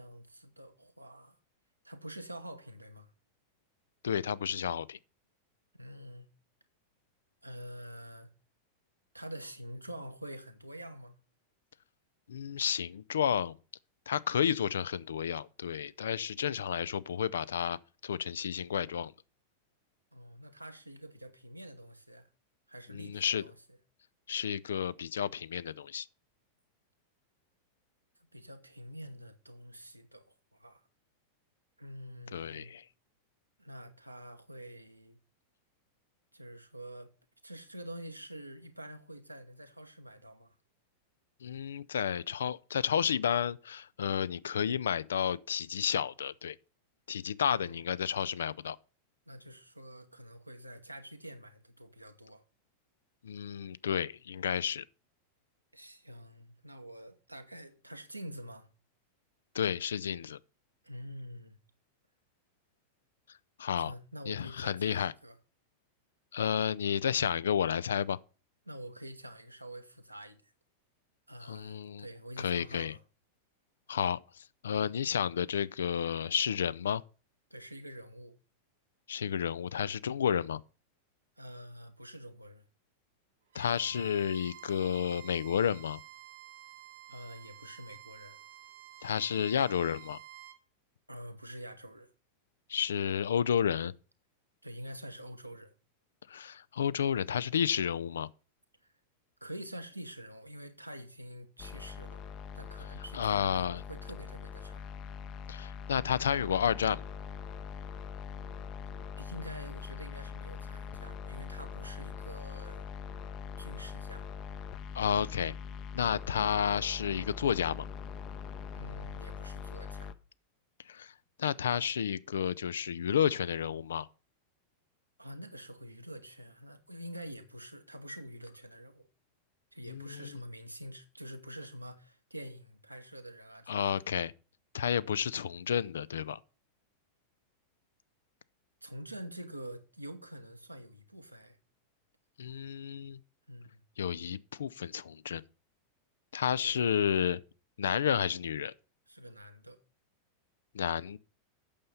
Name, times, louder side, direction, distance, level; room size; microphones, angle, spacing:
voice 1, 0.0-1.4 1.8-3.1 5.8-6.3 7.4-8.3 9.1-11.2 20.1-22.3 22.7-23.6 28.3-30.8 31.8-32.7 33.6-35.2 36.3-37.1 37.4-40.5 47.5-47.8 49.3-52.4 55.7-58.7 60.8-61.6 63.8-65.4 68.6-70.4 71.3-73.0 77.5-78.4 81.4-82.6 87.1-88.4 91.1-92.1 94.6-95.7 98.8-98.9 99.4-102.2 102.5-104.9 109.2-112.9 113.6-114.3 118.7-120.1 125.2-129.1 129.7-134.0 138.8-141.6 143.5-143.8 146.6-146.8 149.1-149.8, equal, 85° right, 1.1 m, -46 dB
voice 2, 4.0-5.0 12.3-13.5 14.1-19.1 22.9-23.4 24.3-26.1 32.3-32.8 41.4-46.6 47.1-48.8 53.2-54.8 59.5-60.4 63.6-63.9 64.3-65.1 66.3-68.2 71.5-72.0 72.4-72.9 73.9-77.0 79.1-80.6 83.5-86.0 89.0-90.2 92.7-93.9 96.3-98.3 103.1-103.8 105.5-107.0 114.9-115.5 115.9-117.9 120.9-121.1 121.4-124.1 129.9-130.3 133.7-134.3 134.7-136.4 142.4-143.2 144.0-145.4 146.3-147.4 147.8-148.7 150.7-151.2, left 8 dB, 65° left, 0.4 m, -31 dB
Bowed string instrument, 83.5-90.6, right 12 dB, 60° right, 1.3 m, -51 dB
sound 1, 101.6-120.1, left 7 dB, 35° left, 0.7 m, -42 dB
8.7 x 6.6 x 5.4 m
figure-of-eight pair, 90°, 0 cm